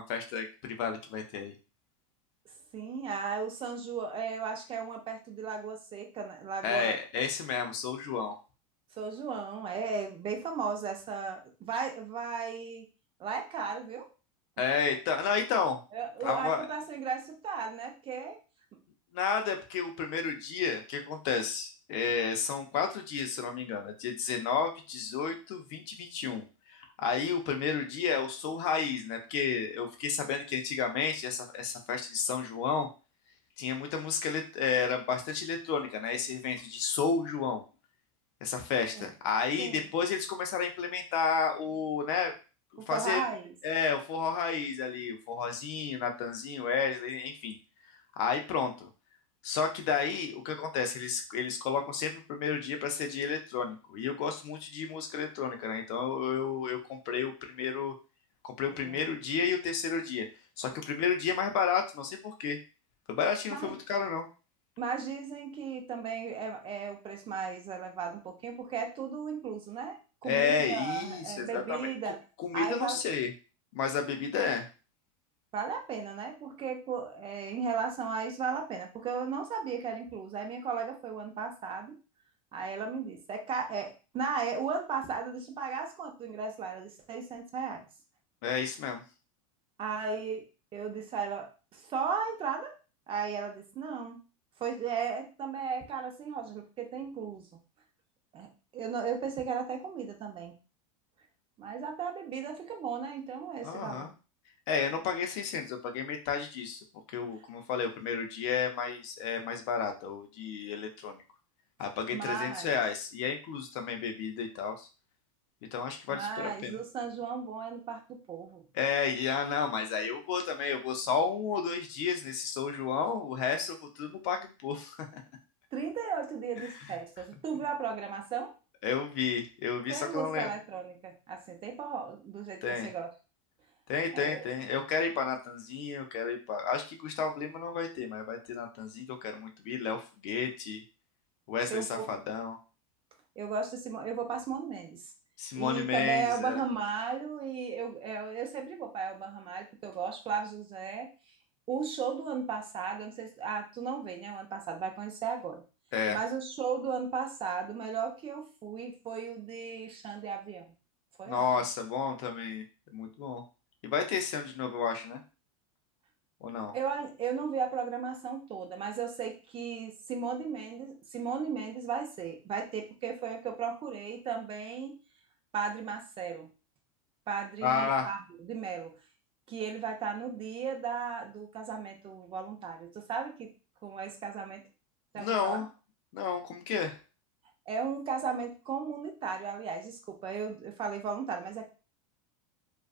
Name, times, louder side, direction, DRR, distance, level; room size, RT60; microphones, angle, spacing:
voice 1, 0.0-1.5 6.6-8.4 14.6-15.8 16.2-16.7 19.1-32.9 33.6-37.6 38.4-42.3 42.9-43.3 43.6-47.6 48.2-48.9 49.4-57.9 58.4-60.2 60.6-62.6 63.1-64.3 70.2-73.3 73.7-74.7 88.4-89.0 103.6-104.1 104.7-106.8 107.1-111.2 111.8-114.9 115.7-116.7 118.7-125.2 126.6-126.7 128.8-130.5 132.6-132.9 133.9-140.8 141.5-142.6 145.4-146.6 155.9-156.2 161.3-162.6 162.9-163.4 163.8-165.2 166.4-166.7 177.6-178.1 185.2-185.7 186.1-187.0, left 6 dB, 60° left, 5 dB, 0.6 m, -32 dB
voice 2, 2.7-7.0 9.0-12.9 13.2-14.1 15.9-18.4 38.9-39.1 39.6-39.9 42.9-43.5 58.7-59.0 63.5-63.7 64.8-72.2 72.5-73.0 75.5-82.0 82.5-87.8 89.8-90.4 90.7-92.7 93.1-94.2 94.6-97.4 98.3-100.5 101.6-104.1 112.1-112.7 116.1-118.6 125.7-128.5 129.9-133.1 134.1-134.4 141.7-142.1 143.4-145.0 145.6-151.1 151.7-155.6 156.1-160.7 161.2-161.7 166.7-175.0 175.5-176.5 177.3-179.0 179.5-183.5 183.8-184.6 185.1-185.6 187.7-191.7, right 6 dB, 30° right, 4 dB, 0.6 m, -36 dB
2.5 x 2.3 x 2.4 m, 0.32 s
hypercardioid pair, 110°, 17 cm